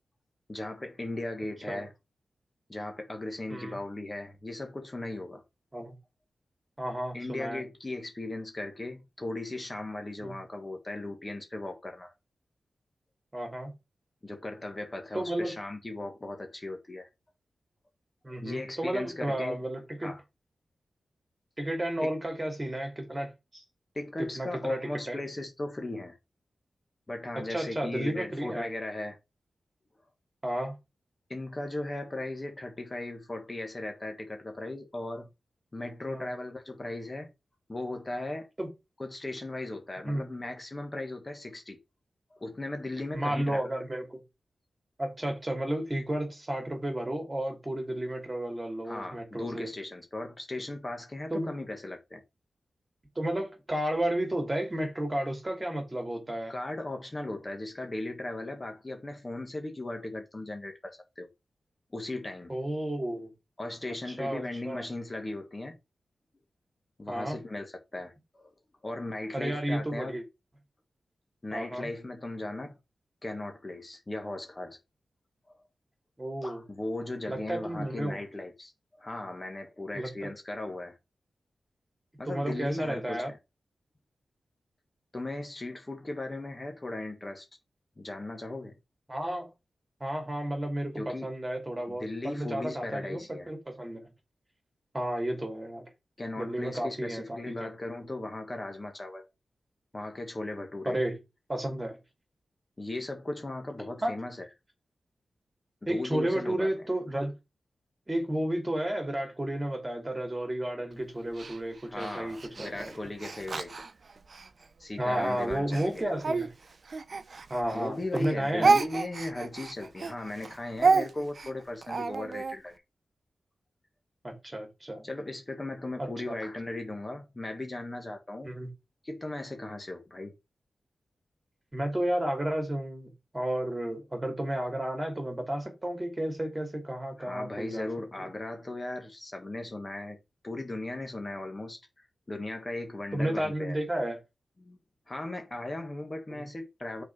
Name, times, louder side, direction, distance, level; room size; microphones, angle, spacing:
voice 1, 0.5-1.9 2.7-5.4 7.1-12.1 14.2-17.1 18.3-19.6 20.0-20.2 22.0-22.1 23.9-26.2 27.1-29.2 31.3-35.3 35.7-37.3 37.7-38.5 39.0-41.8 42.3-44.0 48.8-52.2 56.5-61.3 61.9-62.5 63.6-65.8 67.0-68.5 68.8-70.2 71.4-72.8 73.2-74.8 75.5-75.6 76.4-81.0 82.2-83.4 85.1-87.5 88.0-88.8 90.9-91.3 91.9-93.5 96.2-99.2 99.9-101.0 102.8-104.5 105.8-106.8 111.9-113.9 114.8-116.1 117.7-122.8 125.0-128.5 129.0-130.3 137.2-140.2 140.4-143.8 144.6-144.8 145.1-147.0, left 2 dB, 25° left, 1.6 m, -37 dB
voice 2, 6.8-7.6 10.2-10.4 13.3-13.7 15.1-15.6 18.2-20.1 21.6-23.6 24.2-24.8 25.1-25.2 27.3-28.7 30.4-30.7 36.1-36.3 38.6-38.7 40.0-40.2 43.1-44.2 45.0-49.7 51.3-51.5 53.1-56.5 62.5-63.3 64.1-64.8 67.1-67.4 69.3-70.2 71.5-71.9 76.2-76.6 77.3-78.2 79.9-80.3 82.2-83.3 89.1-89.5 90.0-94.1 94.9-95.8 96.4-97.7 100.8-101.2 101.5-102.0 104.0-104.2 105.9-107.3 108.1-112.9 115.0-116.5 117.5-118.8 124.2-125.1 126.0-126.4 128.4-128.7 131.7-137.9 138.2-138.3 143.1-144.2 146.3-146.4, right 1 dB, 20° right, 2.7 m, -32 dB
Speech, 111.4-114.5 115.1-117.9 118.1-122.6, right 4 dB, 55° right, 0.9 m, -29 dB
6.0 x 4.4 x 5.9 m
wide cardioid pair, 100°, 0 cm